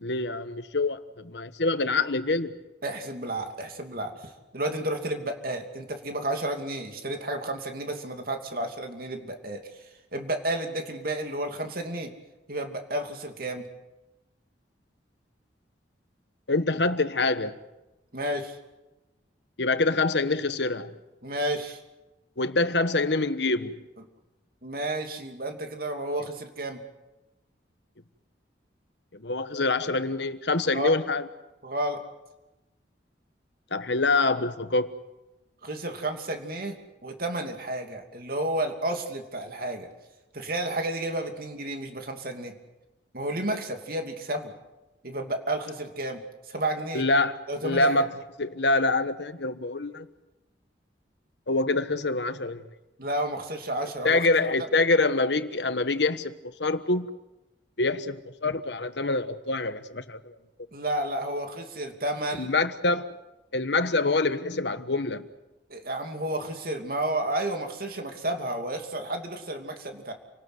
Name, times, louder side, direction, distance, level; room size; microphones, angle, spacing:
voice 1, 0.0-2.5 16.5-17.5 19.6-20.9 22.4-23.8 29.1-31.3 33.7-34.9 46.9-48.1 48.4-50.1 51.5-52.7 54.0-57.1 57.8-60.4 62.4-63.1 63.5-65.3, left 3 dB, 70° left, 1.3 m, -25 dB
voice 2, 2.8-12.1 12.5-13.7 18.1-18.6 21.2-21.8 24.6-26.8 30.7-30.9 31.6-32.0 35.6-39.9 40.3-42.5 43.1-44.5 45.0-46.2 46.5-47.0 47.5-48.0 53.0-54.5 60.7-62.5 65.7-70.1, right 1 dB, 50° right, 2.9 m, -31 dB
29.0 x 19.0 x 8.0 m
head